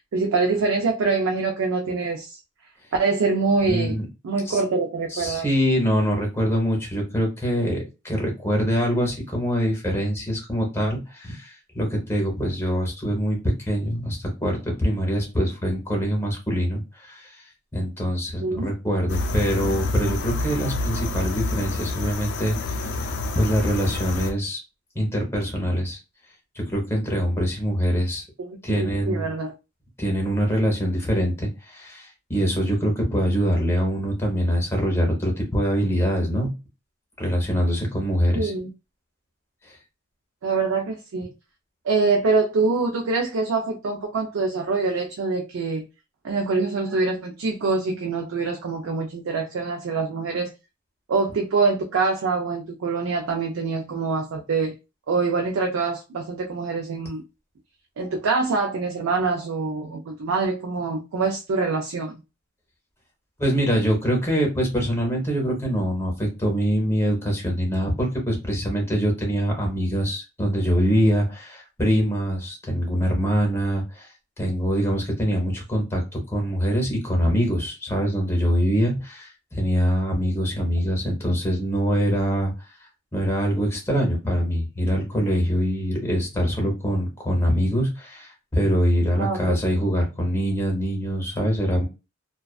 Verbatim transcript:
principales diferencias, pero imagino que no tienes, ha de ser muy, Mm, muy corto lo que recuerdas. sí, no, no recuerdo mucho. Yo creo que, que recuerde algo así como de diferencias como tal. Lo que te digo, pues yo estuve muy pequeño, hasta cuarto de primaria, después fue en colegio masculino, entonces no Mm. recuerdo, pero, pero yo creo que las principales diferencias, obviamente, pues las relaciones interpersonales. Yo creo que entre hombres y mujeres Sí, sí, tienen, verdad. tienen una relación diferente y eso yo creo que puede ayudarle a uno también a desarrollar otro tipo de habilidades, ¿no? Relacionándose con mujeres. Sí, la verdad que sí. Eh, pero tú, ¿tú crees que eso afectó un poco en tu desarrollo, el hecho de que en el colegio solo estuvieras con chicos y que no tuvieras como que mucha interacción hacia las mujeres? O tipo en tu casa o en tu colonia también tenías como bastante, o igual interactuabas bastante con mujeres en, en tu casa, tienes hermanas o, o con tu madre, ¿cómo, cómo es tu relación? Pues mira, yo creo que, pues personalmente yo creo que no, no afectó mi, mi educación ni nada, porque pues precisamente yo tenía amigas donde yo vivía, primas, tengo una hermana, tengo, digamos que tenía mucho contacto con mujeres y con amigos, ¿sabes? Donde yo vivía, tenía amigos y amigas, entonces no era, no era algo extraño para mí ir al colegio y estar solo con, con amigos, pero ir a la Ah, casa y jugar con niñas, niños, ¿sabes? Era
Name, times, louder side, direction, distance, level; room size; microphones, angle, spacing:
voice 1, 0.1-2.4 3.0-4.0 4.2-5.5 18.4-18.7 28.4-29.5 38.3-38.7 40.4-41.3 41.8-45.8 46.2-50.5 51.1-54.7 55.1-57.2 58.0-62.2 89.2-89.6, right 4 dB, 85° right, 0.4 m, -24 dB
voice 2, 3.6-4.1 4.5-4.6 5.1-17.4 17.7-22.9 23.3-24.6 24.9-26.0 26.5-28.2 28.6-29.3 30.0-36.5 37.2-38.5 63.4-74.1 74.4-82.5 83.1-91.8, equal, 15° left, 0.8 m, -24 dB
sound 1, 19.1-24.3, left 2 dB, 55° left, 0.4 m, -28 dB
2.3 x 2.2 x 2.3 m
head